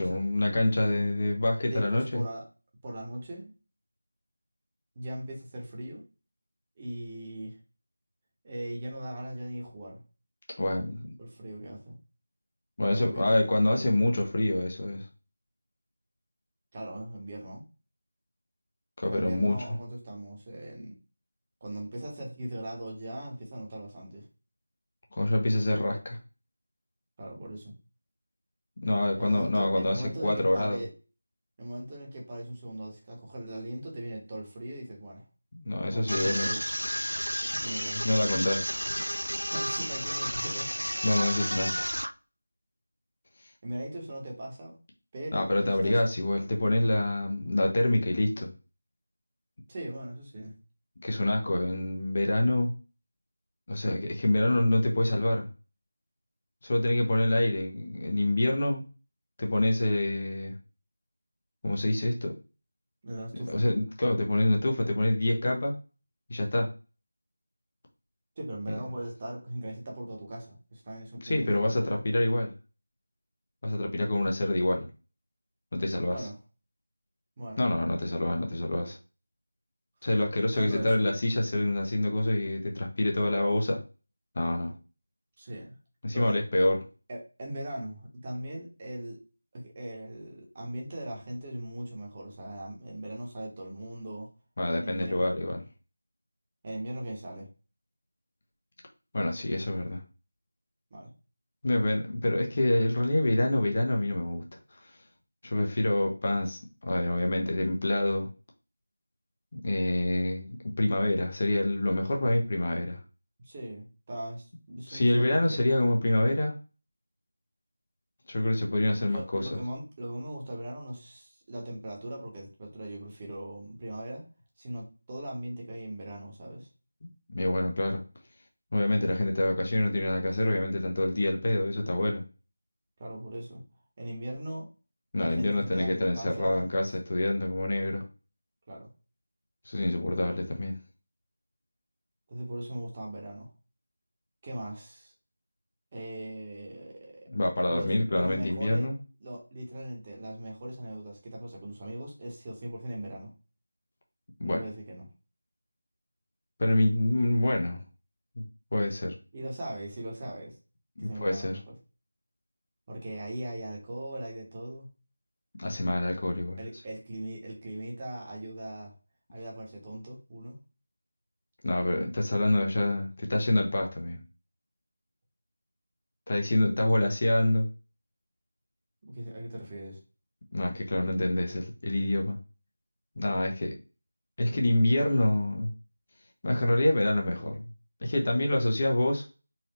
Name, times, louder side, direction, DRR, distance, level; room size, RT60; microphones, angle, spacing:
voice 1, 0.0-2.2 10.6-11.1 12.8-15.1 19.0-19.6 25.1-26.2 28.8-30.8 35.5-36.5 38.0-38.7 41.0-41.9 45.3-48.5 51.0-52.7 53.7-55.5 56.6-58.8 59.4-60.5 61.6-62.3 63.5-65.7 66.3-66.7 68.7-68.8 71.2-72.5 73.6-74.9 75.7-76.3 77.6-79.0 80.0-83.8 84.4-84.7 86.0-86.8 94.6-95.6 99.1-100.0 101.6-104.4 105.4-108.3 109.5-113.0 114.9-116.5 118.3-119.6 127.3-128.0 128.7-132.2 135.1-138.0 139.7-140.8 147.3-149.0 154.4-154.6 156.6-157.8 158.4-158.5 158.7-159.1 161.0-161.6 165.6-166.6 171.6-174.2 176.3-177.7 180.5-182.4 183.2-183.7 184.4-185.7 186.4-187.6 188.0-189.3, left 1 dB, 35° left, 1 dB, 0.7 m, -26 dB
voice 2, 1.7-2.5 2.8-3.5 5.0-6.0 6.8-7.6 8.4-10.0 11.2-12.0 12.9-13.3 16.7-17.7 19.1-21.0 21.6-24.3 27.2-27.7 29.2-30.9 31.6-35.3 35.9-36.6 37.5-38.1 39.5-40.7 43.6-44.8 45.1-46.0 49.7-50.6 63.0-63.6 68.4-72.0 76.1-76.4 77.4-77.6 80.5-81.0 85.4-85.7 86.1-86.4 87.1-89.2 89.5-94.3 94.8-95.3 96.6-97.5 100.9-101.1 113.4-115.6 119.1-124.3 124.6-126.7 133.0-133.6 134.0-134.7 135.2-136.7 138.7-138.9 142.3-143.5 144.4-145.1 145.9-147.3 147.7-148.9 149.2-153.3 154.4-155.1 159.3-160.6 161.0-161.7 162.9-164.9 166.6-168.9 169.3-170.6 179.0-180.0, right 1 dB, 25° right, -1 dB, 1.0 m, -39 dB
sound 1, 36.1-42.1, equal, 90° right, 0.3 m, -32 dB
4.1 x 2.5 x 2.9 m, 0.32 s
figure-of-eight pair, 165°, 0 cm